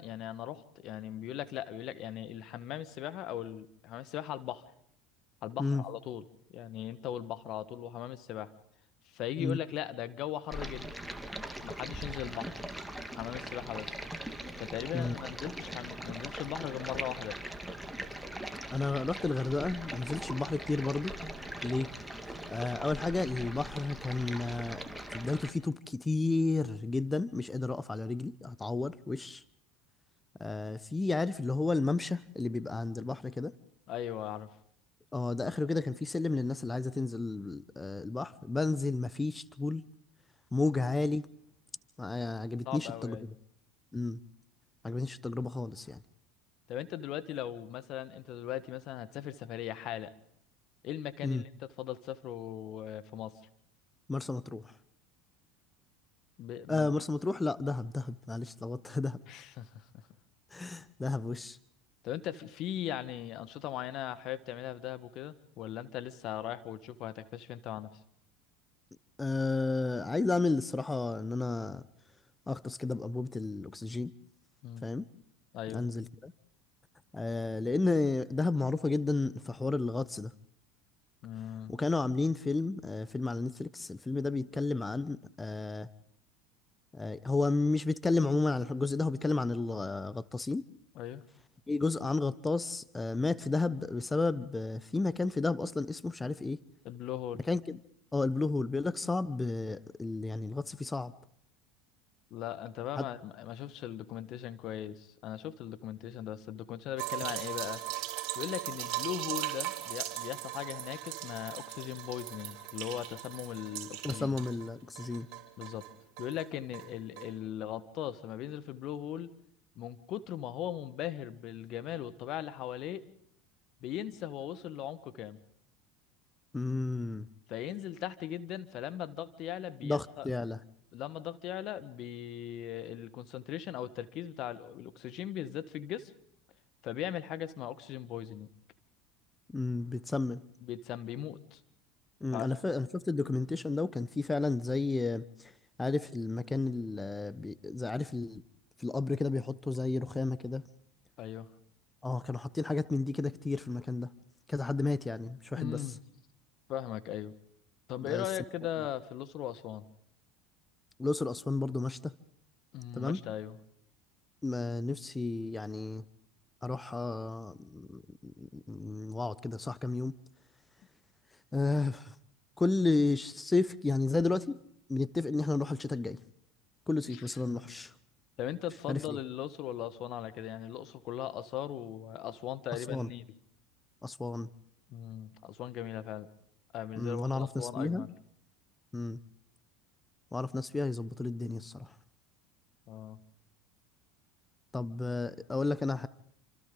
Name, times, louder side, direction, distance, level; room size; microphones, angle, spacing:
voice 1, 0.0-4.6 5.4-6.2 6.5-8.5 9.0-10.9 11.6-12.6 13.1-14.0 14.6-17.4 21.6-21.8 33.9-34.5 42.6-43.3 46.7-50.1 50.8-53.3 56.4-56.9 59.3-59.9 62.0-67.9 74.6-74.8 75.5-75.8 81.2-81.7 90.9-91.2 96.8-97.4 102.3-107.8 108.3-114.4 115.6-115.9 116.2-119.3 119.7-123.0 123.8-125.4 127.5-130.3 130.9-136.1 136.8-138.5 140.6-141.6 142.3-142.5 151.2-151.5 155.5-156.0 156.7-157.3 157.9-159.8 162.7-163.6 177.1-177.6 178.4-183.3 184.9-186.3 186.7-188.1 192.9-193.2, left 11 dB, 55° left, 1.4 m, -39 dB
Stream, 10.5-25.5, right 1 dB, ahead, 2.0 m, -41 dB
voice 2, 18.7-21.2 21.6-21.9 22.3-24.8 25.1-29.4 30.4-33.5 35.1-39.8 40.5-41.3 42.0-43.2 43.9-44.2 44.8-46.0 51.2-51.4 54.1-54.7 56.7-59.2 60.5-61.6 69.2-71.8 72.5-74.1 74.8-75.1 75.7-76.3 77.1-80.3 81.7-85.9 86.9-90.6 91.7-96.6 97.5-97.8 98.1-101.1 103.0-103.1 114.0-115.3 126.5-127.3 129.8-130.6 139.5-140.4 142.2-145.5 145.8-148.4 148.8-150.6 152.0-154.1 154.5-155.8 158.0-158.3 161.0-162.1 162.9-163.2 164.4-166.0 166.6-170.2 171.5-172.1 172.6-174.6 174.9-176.2 176.9-177.9 178.9-179.2 182.9-183.1 184.0-184.5 187.0-188.1 188.9-189.2 190.3-191.9 194.7-196.1, left 3 dB, 15° left, 0.8 m, -32 dB
sound 1, 107.0-114.7 115.0-116.4 116.7-116.9 117.2-117.3, right 15 dB, 60° right, 3.5 m, -39 dB
28.5 x 26.5 x 3.9 m
hypercardioid pair, 80°, 0 cm